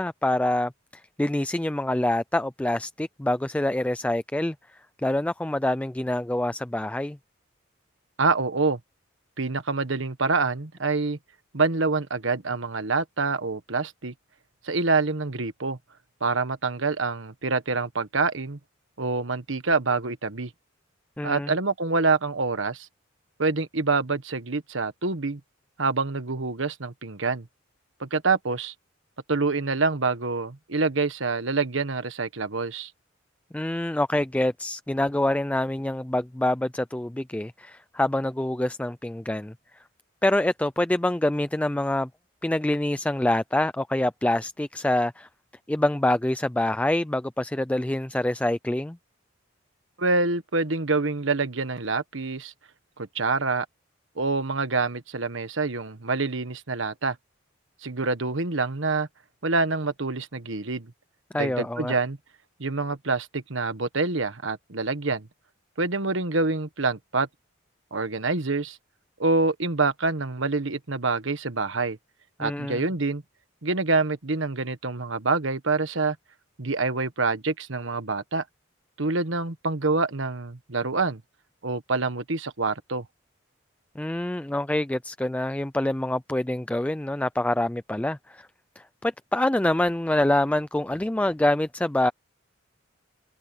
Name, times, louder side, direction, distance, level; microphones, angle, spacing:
voice 1, 0.0-4.6 5.0-7.2 21.2-21.5 33.5-39.5 40.2-42.1 42.4-45.3 45.7-49.0 61.3-62.0 72.4-72.8 84.0-88.5 88.8-92.1, left 1 dB, 5° left, 0.3 m, -26 dB
voice 2, 8.2-8.8 9.4-11.2 11.5-14.1 14.6-15.8 16.2-18.6 19.0-20.5 21.2-22.9 23.4-25.4 25.8-27.5 28.0-28.7 29.3-32.9 50.0-52.5 53.0-53.6 54.2-57.2 57.8-59.1 59.4-60.9 61.3-62.2 62.6-65.3 65.8-67.3 67.9-68.8 69.2-72.0 72.4-73.2 73.6-76.2 76.6-78.4 79.0-81.2 81.6-83.0, right 3 dB, 70° right, 1.4 m, -26 dB
head